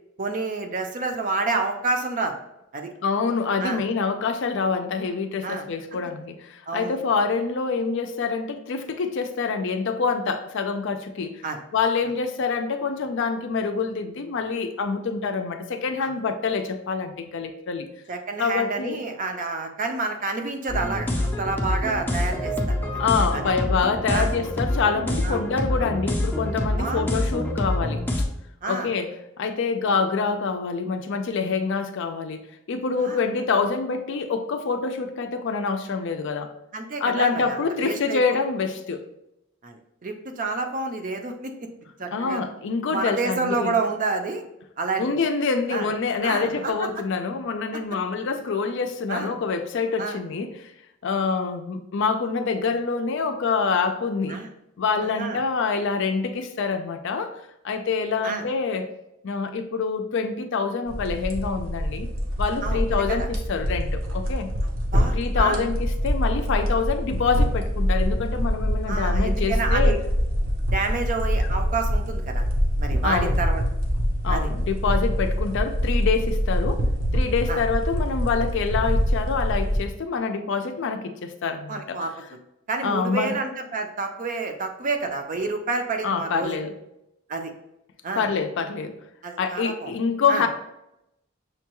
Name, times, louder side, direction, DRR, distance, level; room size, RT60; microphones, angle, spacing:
voice 1, 0.2-2.3 2.7-2.9 3.6-3.8 5.4-5.7 6.7-7.0 11.4-11.6 18.1-23.0 23.3-23.4 24.1-24.3 25.2-25.4 26.8-27.0 28.6-28.9 33.0-33.2 36.7-38.2 39.6-41.5 42.0-42.5 42.9-44.4 44.8-45.2 45.7-45.9 46.2-46.7 49.1-49.3 50.0-50.2 54.3-54.5 55.0-55.4 58.2-58.5 62.6-63.3 64.6-65.7 68.9-70.0 70.7-72.5 72.8-73.6 74.3-74.5 77.5-77.6 81.7-82.1 82.7-86.6 87.3-87.5 88.0-88.3 89.2-89.9 90.3-90.5, right 3 dB, 40° right, 5 dB, 0.5 m, -29 dB
voice 2, 3.0-11.4 11.7-17.9 18.4-19.0 23.0-28.0 28.7-29.1 29.4-36.5 37.0-39.0 42.1-43.8 45.0-50.7 51.0-54.4 54.8-57.4 57.6-58.9 59.2-62.1 62.4-64.5 65.1-69.9 73.0-73.4 74.2-76.8 77.1-82.1 82.8-83.4 86.0-86.7 88.2-89.0 89.4-90.5, left 5 dB, 60° left, 7 dB, 0.4 m, -26 dB
sound 1, 20.7-28.3, left 1 dB, 10° left, 0.5 m, -26 dB
sound 2, 60.9-79.9, equal, 80° right, 0.8 m, -24 dB
6.3 x 2.2 x 2.9 m, 0.84 s
head